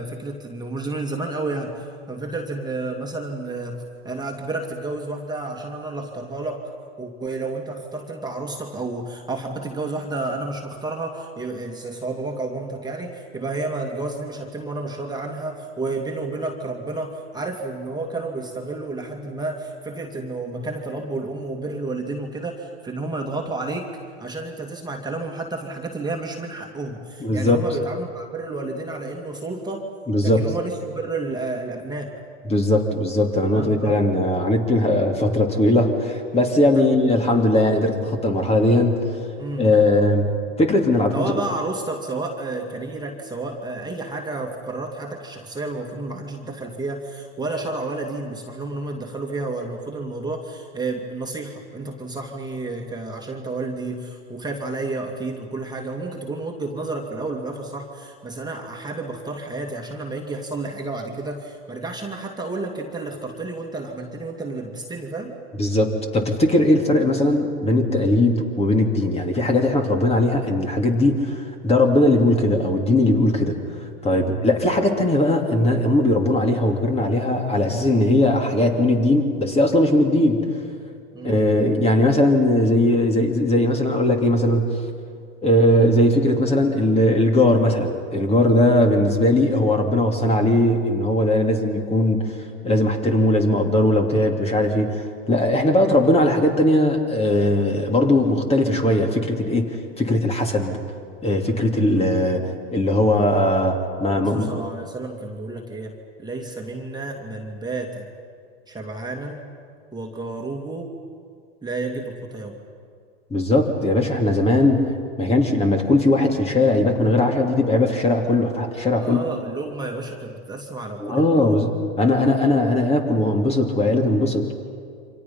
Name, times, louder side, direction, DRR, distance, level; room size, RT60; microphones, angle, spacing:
voice 1, 0.0-6.6 7.0-23.9 24.2-29.9 30.2-32.1 33.5-34.0 36.7-36.9 39.4-39.8 41.1-65.4 74.1-74.4 81.1-81.6 94.1-94.3 101.9-102.5 104.1-108.1 108.7-109.5 109.9-110.9 111.6-112.6 119.0-121.6, right 2 dB, 10° right, 1 dB, 2.4 m, -31 dB
voice 2, 27.2-27.6 30.1-30.4 32.5-39.2 39.6-40.3 40.6-41.3 65.6-73.6 74.0-80.5 81.2-84.8 85.4-100.8 101.2-104.5 113.3-114.9 115.2-119.2 121.0-121.7 122.0-124.6, left 1 dB, 20° left, 3 dB, 3.0 m, -19 dB
29.0 x 25.5 x 5.7 m, 2.2 s
hypercardioid pair, 95°, 33 cm